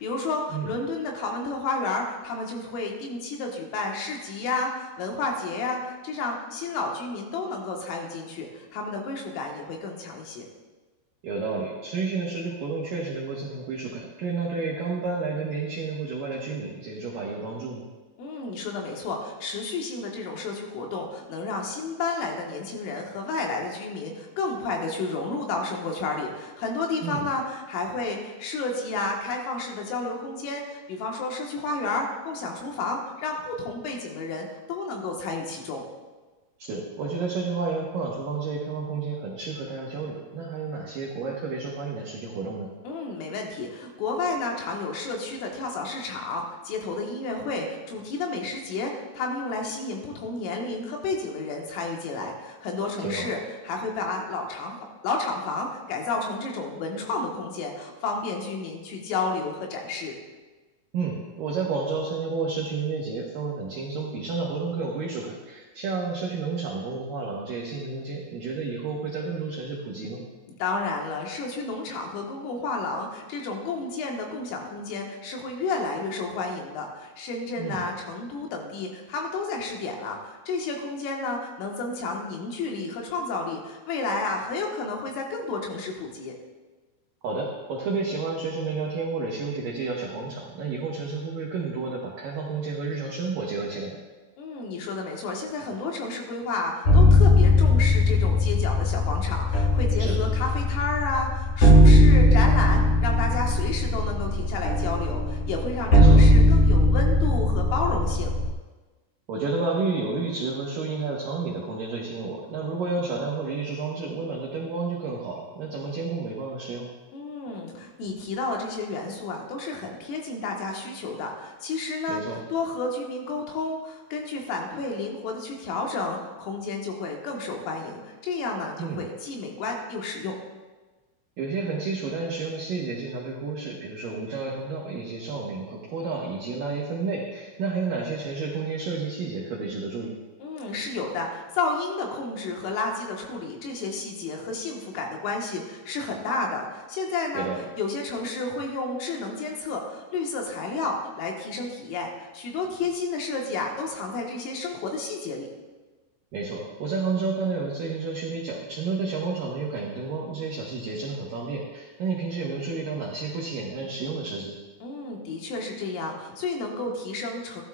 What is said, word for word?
比如说，嗯，伦敦的考文特花园儿，他们就会定期的举办市集呀、文化节呀，这让新老居民都能够参与进去，他们的归属感也会更强一些。有道理。持续性的社区活动确实能够增强归属感。对，那对刚搬来的年轻人或者外来居民，这些做法也有帮助吗？嗯，你说的没错，持续性的这种社区活动能让新搬来的年轻人和外来的居民更快的去融入到生活圈儿里。很多地方嗯，呢还会设计啊开放式的交流空间，比方说社区花园儿、共享厨房，让不同背景的人都能够参与其中。是，我觉得社区花园、共享厨房这些开放空间很适合大家交流。那还有哪些国外特别受欢迎的社区活动呢？嗯，没问题。国外呢，常有社区的跳蚤市场、街头的音乐会、主题的美食节，他们用来吸引不同年龄和背景的人参与进来。很多城挺好。市还会把老厂房、老厂房改造成这种文创的空间，方便居民去交流和展示。嗯，我在广州参加过社区音乐节，氛围很轻松，比上场活动更有归属感。像社区农场、公共画廊这些新空间，你觉得以后会在更多城市普及吗？当然了，社区农场和公共画廊这种共建的共享空间是会越来越受欢迎的。深圳呐、嗯，成都等地，他们都在试点了。这些空间呢，能增强凝聚力和创造力，未来啊，很有可能会在更多城市普及。好的，我特别喜欢随时能聊天或者休息的街角小广场。那以后城市会不会更多的把开放空间和日常生活结合起来？嗯，你说的没错，现在很多城市规划啊都特别重视这种街角的小广场，会结合是，咖啡摊儿啊、舒适展览，让大家随时都能够停下来交流，也会让城没错。市更有温度和包容性。我觉得吧，绿有绿植和树荫还有长椅的空间最吸引我。那如果有小灯或者艺术装置，温暖的灯光就更好了。那怎么兼顾美观和实用？嗯，你提到的这些元素啊，都是很贴近大家需求的。其实呢，没错。多和居民沟通，根据反馈灵活的去调整，空间就会更受欢迎。这样呢，就会嗯，既美观又实用。有些很基础但是实用的细节经常被忽视，比如说无障碍通道以及照明和坡道以及垃圾分类。那还有哪些城市空间设计细节特别值得注意？嗯，是有的。噪音的控制和垃圾的处理，这些细节和幸福感的关系是很大的。现在呢，有道理。有些城市会用智能监测、绿色材料来提升体验，许多贴心的设计啊，都藏在这些生活的细节里。没错，我在杭州看到有个自行车修理角，成都的小广场呢有感应灯光，这些小细节真的很方便。那你平时有没有注意到哪些不起眼但是实用的设计？嗯，的确是这样。最能够提升城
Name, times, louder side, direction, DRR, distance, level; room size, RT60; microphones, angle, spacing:
voice 1, 0.0-10.5 18.2-35.8 42.8-53.4 53.6-54.8 55.0-60.2 70.5-86.3 94.4-108.3 117.1-122.2 122.5-130.3 140.4-147.5 147.8-155.5 164.8-167.6, left 3 dB, 80° left, 1 dB, 3.9 m, -31 dB
voice 2, 11.2-17.9 27.0-27.3 36.6-42.7 53.0-53.3 60.9-70.2 77.6-77.8 87.2-94.0 100.0-100.2 105.9-106.2 109.3-116.9 122.1-122.4 128.8-129.0 131.4-140.2 147.3-147.6 156.3-164.6, right 4 dB, 90° right, -3 dB, 1.9 m, -31 dB
sound 1, 96.8-108.5, left 1 dB, 60° left, 1.7 m, -19 dB
15.0 x 11.5 x 2.4 m, 1.2 s
omnidirectional pair, 5.8 m